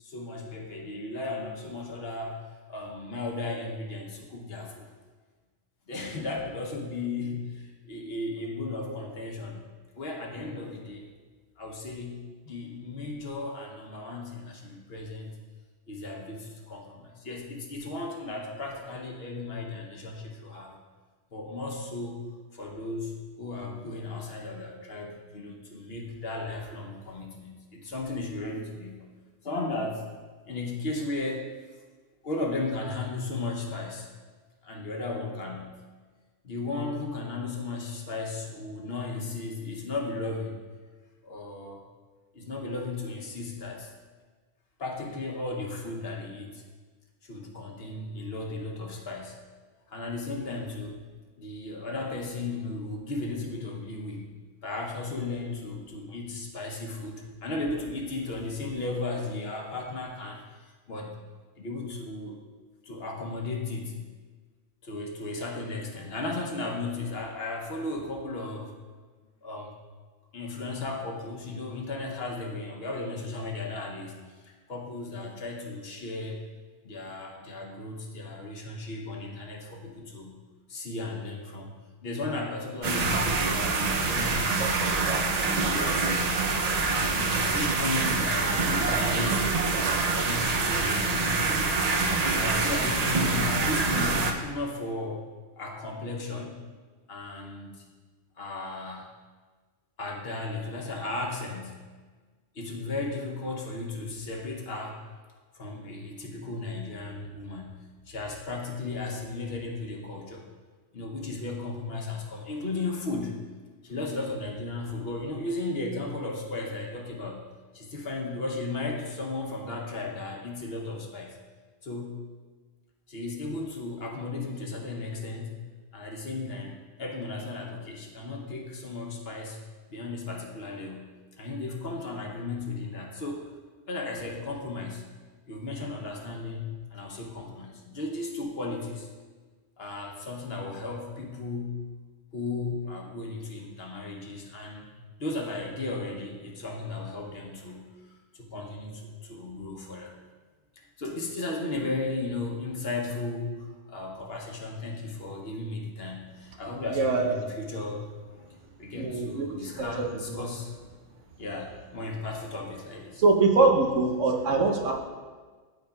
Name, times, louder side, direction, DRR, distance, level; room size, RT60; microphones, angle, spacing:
voice 1, 0.0-4.9 5.9-9.7 9.9-11.1 11.6-15.3 15.9-20.8 21.3-29.1 29.4-30.1 30.4-31.5 32.2-34.1 34.6-35.8 36.4-40.6 41.2-41.8 42.3-43.9 44.8-46.6 47.2-49.4 49.9-51.0 51.4-54.3 54.6-61.2 61.6-62.4 62.8-64.0 64.8-68.7 69.4-69.7 70.3-76.4 76.8-80.4 80.7-81.7 82.0-86.4 86.9-89.6 90.1-91.7 92.2-95.3 95.6-96.6 97.1-97.8 98.4-99.1 100.0-101.9 102.5-105.0 105.5-110.4 110.9-113.4 113.8-117.4 117.7-121.3 121.8-122.2 123.1-125.6 125.9-126.7 127.0-129.6 129.9-131.1 131.4-133.5 133.9-135.0 135.5-139.1 139.8-141.8 142.3-144.9 145.2-150.1 150.8-158.1 158.3-160.7 161.4-163.2, left 3 dB, 55° left, 0 dB, 1.0 m, -35 dB
sound 1, 82.8-94.3, right 3 dB, 50° right, 0.5 m, -26 dB
voice 2, 156.9-157.3 159.0-159.5 160.3-160.4 163.2-164.9, right 3 dB, 80° right, 2 dB, 1.2 m, -22 dB
13.0 x 4.5 x 2.3 m, 1.4 s
omnidirectional pair, 1.3 m